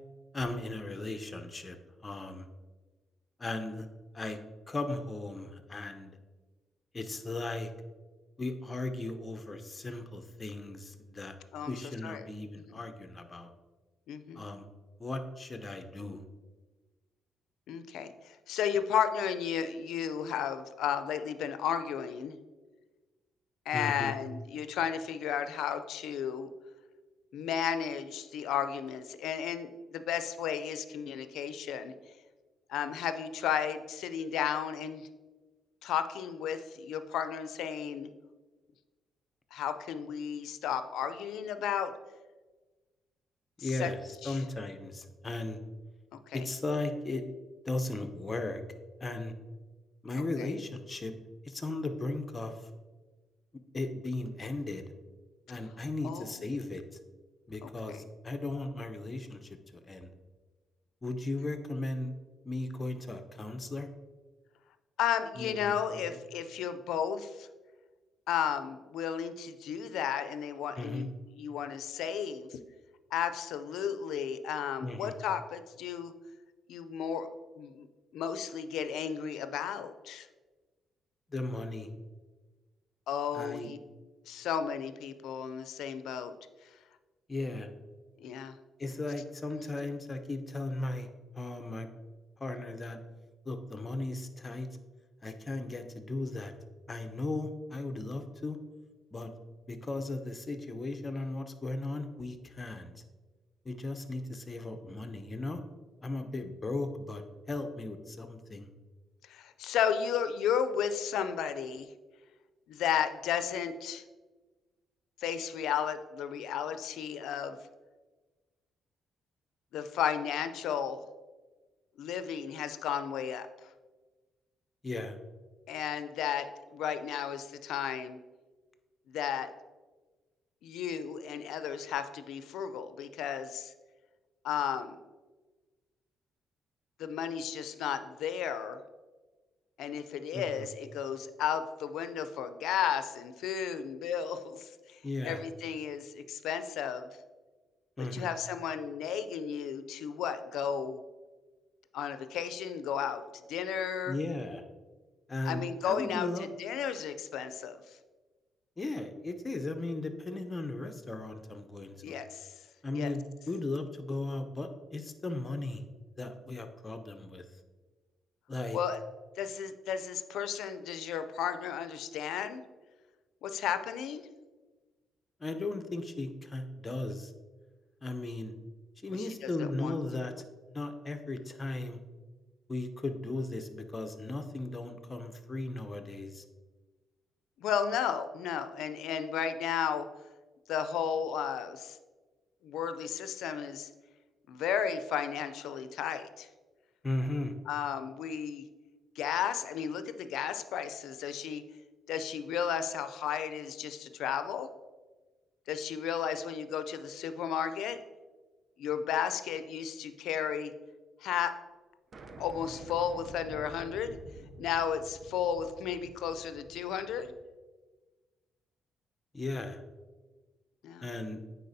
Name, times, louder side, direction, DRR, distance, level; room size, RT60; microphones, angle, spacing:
voice 1, 0.3-1.8 2.0-2.5 3.4-3.9 4.1-4.4 4.7-6.2 6.9-7.7 8.4-11.4 11.6-13.5 14.3-14.7 15.0-16.2 23.7-24.2 43.6-44.0 44.2-45.6 46.3-47.2 47.7-48.6 49.0-49.3 50.0-51.1 51.4-52.6 53.7-54.8 55.5-56.8 57.5-59.5 59.9-60.1 61.0-62.1 62.5-63.9 65.4-66.2 70.8-71.1 74.8-75.1 81.3-81.9 83.3-83.7 87.3-87.7 88.8-91.1 91.4-91.9 92.4-93.0 93.5-94.7 95.2-96.5 96.9-98.6 99.1-99.3 99.7-103.0 103.6-105.6 106.0-108.7 124.8-125.2 140.3-140.7 145.0-145.4 148.0-148.3 154.1-154.6 155.3-156.5 158.8-162.2 162.8-165.8 166.2-167.4 168.5-168.8 175.4-177.3 178.0-178.5 179.0-180.3 180.7-182.0 182.7-186.4 197.0-197.5 219.3-219.8 221.0-221.4, left 2 dB, 25° left, 6 dB, 0.6 m, -36 dB
voice 2, 14.1-14.4 17.7-22.4 23.7-26.5 27.3-31.9 32.7-35.1 35.8-38.1 39.5-41.9 43.6-43.9 44.2-44.4 46.3-46.5 50.4-50.5 56.0-56.4 57.6-58.0 65.0-67.5 68.3-72.6 73.1-76.1 76.7-77.3 77.6-77.9 78.1-80.3 83.1-83.8 84.3-86.3 88.2-88.5 109.3-111.9 112.7-114.0 115.2-117.6 119.7-121.0 122.0-123.5 125.7-126.5 126.7-128.2 129.1-129.5 130.6-133.7 134.4-135.0 137.0-138.8 139.8-147.1 148.0-151.0 151.9-153.2 153.5-154.2 155.5-156.3 156.6-158.0 162.0-162.5 162.9-163.1 168.7-169.0 169.4-172.6 173.4-174.2 179.2-180.0 187.6-190.1 190.7-192.0 192.6-193.9 194.5-196.5 197.7-198.6 199.2-201.6 202.1-204.7 205.7-208.0 208.8-210.7 211.2-211.5 212.4-214.2 214.6-217.3 220.8-221.1, left 8 dB, 85° left, 11 dB, 0.4 m, -33 dB
sound 1, 212.1-217.4, right 3 dB, 40° right, 0.5 m, -50 dB
9.3 x 4.1 x 2.7 m, 1.3 s
cardioid pair, 90°, 0 cm